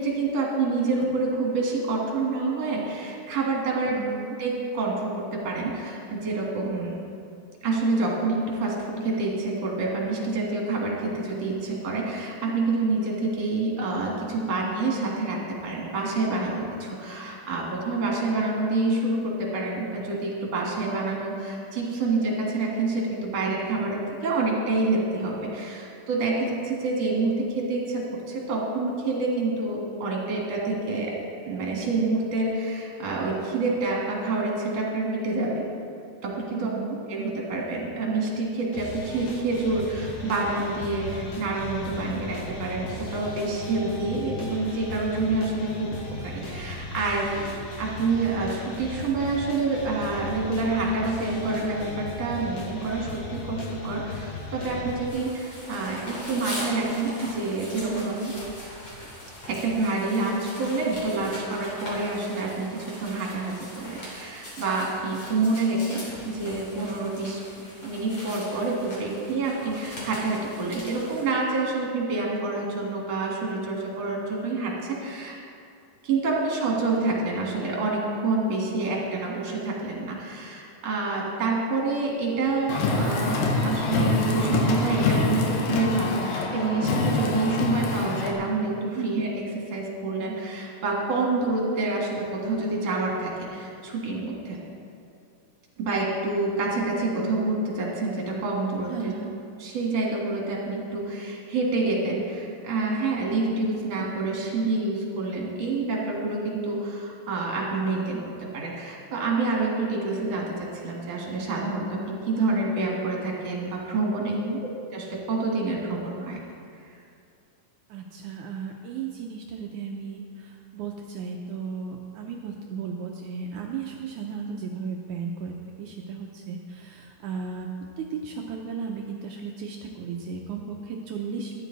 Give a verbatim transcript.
এটা কিন্তু আপনি নিজের উপরে খুব বেশি কঠোর না হয়ে খাবার-দাবার তে কন্ট্রোল করতে পারেন। যেরকম আসলে যখন একটু ফাস্ট ফুড খেতে ইচ্ছে করবে বা মিষ্টি জাতীয় খাবার খেতে যদি ইচ্ছে করে, আপনি কিন্তু নিজে থেকেই আ কিছু বানিয়ে সাথে রাখতে পারেন। বাসায় বানানো কিছু। আ প্রথম এ বাসায় বানানো দিয়েই শুরু করতে পারেন। যদি একটু বাসায় বানানো চিপসও নিজের কাছে রাখেন, সেটা কিন্তু বাইরের খাবারের থেকে অনেকটাই হেলথি হবে। তো দেখা যাচ্ছে যে, যে মুহূর্তে খেতে ইচ্ছা করছে, তখন খেলে কিন্তু অনেকটা এটা থেকে মানে সেই মুহূর্তের আ ওই খিদেটা বা খাওয়ার ইচ্ছাটা আপনার মিটে যাবে। তখন কিন্তু আপনি বের হতে পারবেন। আ মিষ্টির ক্ষেত্রে আপনি খে খেজুর, বাদাম দিয়ে নাড়ুর মতো বানিয়ে রাখতে পারেন। ওটাও বেশ হেলথি। এগুলো যে কারোর জন্য আসলে খুব উপকারী। আর আপনি আ ছুটির সময় আসলে আ রেগুলার হাঁটা বা ব্যায়াম করার ব্যাপারটা মেইনটেইন করা সত্যিই কষ্টকর। তবে আপনি যদি আ একটু মাথায় রাখেন যে যেরকম একটা ভারী লাঞ্চ করলেন, তো লাঞ্চ করার পরে আসলে আপনি কিছুক্ষণ হাঁটাহাঁটি করেন। বা আপনি একটু মনে রেখেন যে পনেরো বিশ মিনিট পর, পর একটু ব্রেক নিয়ে আপনি হাঁটাহাঁটি করলেন। এরকম না যে আসলে আপনি ব্যায়াম করার জন্য বা শরীরচর্চা করার জন্যই হাঁটছেন। কিন্তু আপনি সচল থাকলেন আসলে অনেকক্ষণ বেশি একটানা বসে থাকলেন না। আ তারপরে এটা আসলে এবং এর সাথে যদি সময় পাওয়া যায় তাহলে একটু ফ্রি হ্যান্ড এক্সারসাইজ করলেন বা কম দূরত্বের আসলে কোথাও যদি যাওয়ার থাকে ছুটির মধ্যে বা একটু কাছাকাছি কোথাও ঘুরতে চাচ্ছেন যেটা কম দূরত্বের, সেই জায়গাগুলোতে আপনি একটু হেঁটে গেলেন। আ হ্যাঁ, লিফট ইউজ না করে সিঁড়ি ইউজ করলেন। এই ব্যাপারগুলো কিন্তু আ আপনি মেইনটেইন করতে পারেন। তো আমি আরো একটু ডিটেইলস এ জানতে চাচ্ছিলাম যে আসলে সাধারণত আপনি কি ধরনের ব্যায়াম করে থাকেন বা ভ্রমণে আসলে কতদিনের ভ্রমণ হয়? আচ্ছা, আ এই জিনিসটা যদি আমি বলতে চাই, তো আমি বলতে বলব যে আমি আসলে সাধারণত যেভাবে ব্যায়াম করে থাকি সেটা হচ্ছে আ প্রত্যেকদিন সকালবেলা আমি কিন্তু আসলে চেষ্টা করি যে কমপক্ষে চল্লিশ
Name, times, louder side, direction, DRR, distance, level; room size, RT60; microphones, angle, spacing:
voice 1, 0.0-4.0 4.4-7.0 7.6-31.1 31.5-35.7 36.2-36.7 37.1-46.0 46.2-47.3 47.8-58.4 59.5-67.4 67.8-75.4 76.0-89.3 89.7-94.6 95.8-99.1 99.6-114.4 114.9-116.4, right 3 dB, 50° right, -2 dB, 3.0 m, -27 dB
voice 2, 3.9-4.4 36.5-37.0 57.9-58.3 88.9-89.1 98.9-99.3 114.2-114.6 117.9-127.7 128.0-131.6, right 5 dB, 75° right, 1 dB, 1.9 m, -35 dB
sound 1, 38.7-55.1, left 2 dB, 55° left, 1.4 m, -37 dB
sound 2, 55.0-71.3, equal, 30° left, 4.0 m, -41 dB
Car, 82.7-88.3, left 3 dB, 75° left, 2.7 m, -25 dB
13.5 x 11.0 x 4.0 m, 2.5 s
omnidirectional pair, 4.0 m